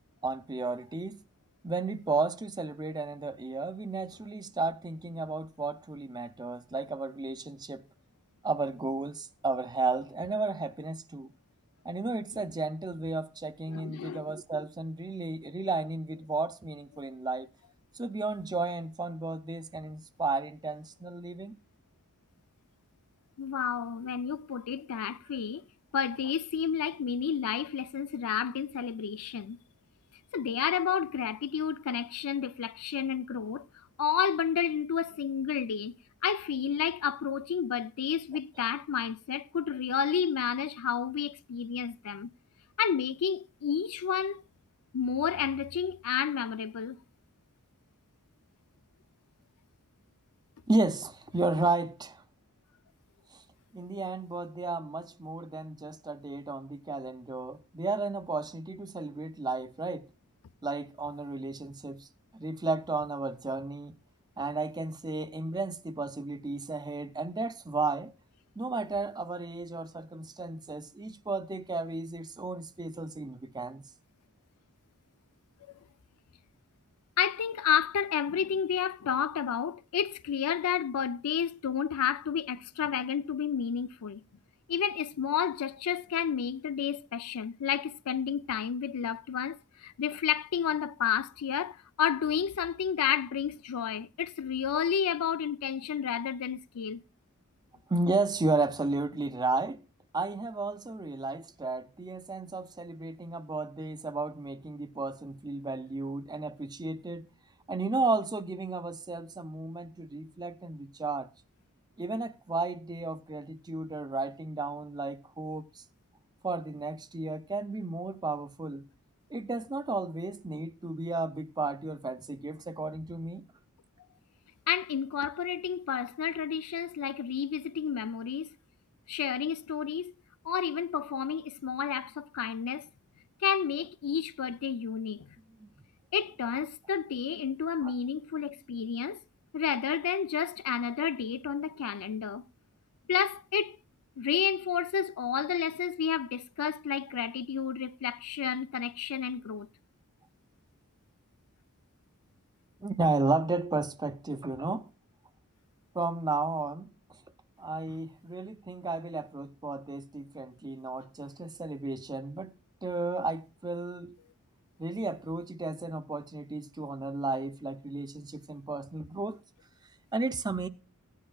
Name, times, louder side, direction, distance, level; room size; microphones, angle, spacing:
voice 1, 0.2-1.2 1.6-7.9 8.4-11.3 11.8-17.5 18.0-21.6 50.7-52.2 53.7-60.1 60.6-62.1 62.3-64.0 64.4-68.1 68.6-73.8 97.9-99.8 100.1-107.3 107.7-111.3 112.0-115.8 116.4-118.8 119.3-123.5 135.6-135.7 137.8-137.9 152.8-154.9 155.9-156.9 157.6-162.5 162.8-164.2 164.8-169.4 170.1-170.7, right 3 dB, 20° right, 0.5 m, -33 dB
voice 2, 13.7-14.3 23.4-25.6 25.9-29.6 30.3-33.6 34.0-35.9 36.2-42.3 42.8-44.4 44.9-47.0 77.2-84.2 84.7-97.0 124.7-128.5 129.1-130.1 130.4-132.9 133.4-135.3 136.1-139.2 139.5-142.4 143.1-143.8 144.2-149.7, left 8 dB, 75° left, 0.4 m, -31 dB
16.0 x 10.0 x 2.3 m
head